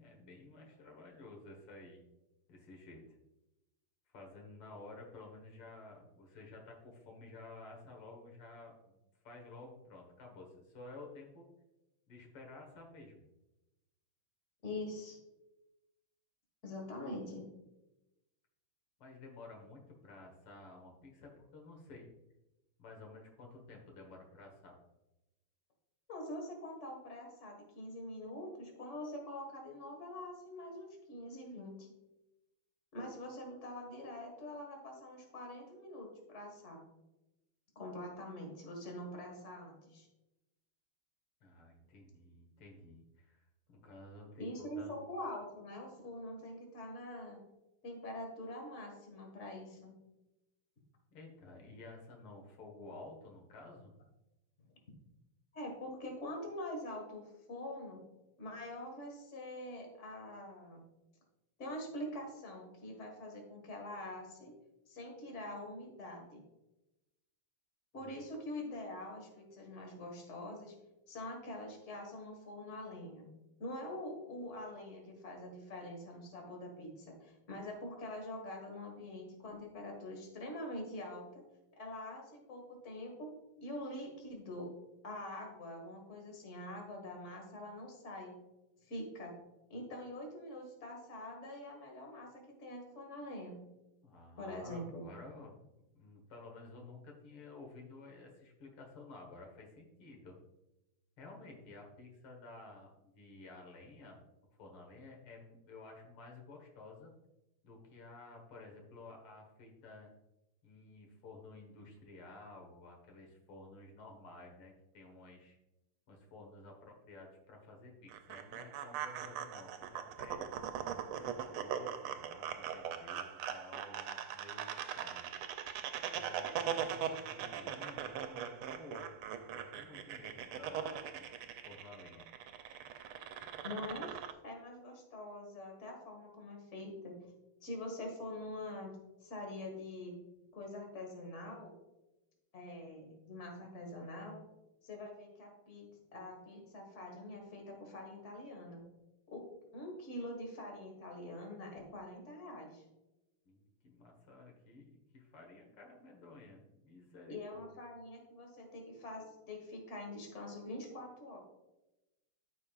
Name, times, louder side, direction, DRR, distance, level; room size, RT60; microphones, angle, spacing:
voice 1, 0.0-2.0 2.5-3.2 4.1-11.5 12.1-13.2 19.0-22.1 22.8-24.8 41.4-44.9 51.1-53.9 67.9-68.1 94.0-100.4 101.2-104.2 104.6-107.1 107.6-110.1 110.6-115.6 116.1-120.5 121.0-125.3 126.1-129.1 129.4-132.3 153.5-157.7, left 2 dB, 90° left, 2 dB, 2.3 m, -53 dB
voice 2, 14.6-15.2 16.6-17.5 26.1-31.9 32.9-36.8 37.8-40.1 44.4-47.4 47.8-49.9 55.5-58.0 58.4-60.9 61.6-64.5 64.9-66.4 67.9-70.7 71.1-73.3 73.6-81.4 81.8-83.3 83.6-84.7 85.0-88.3 88.8-89.4 89.7-93.6 94.4-95.0 133.6-134.2 134.4-137.2 137.6-138.9 139.2-140.1 140.5-141.7 142.5-144.4 144.8-148.8 149.3-149.4 149.7-152.8 157.3-161.4, left 1 dB, 35° left, 1 dB, 1.8 m, -45 dB
sound 1, 118.1-134.3, right 8 dB, 90° right, 1.5 m, -41 dB
13.5 x 5.3 x 2.4 m, 0.97 s
omnidirectional pair, 2.3 m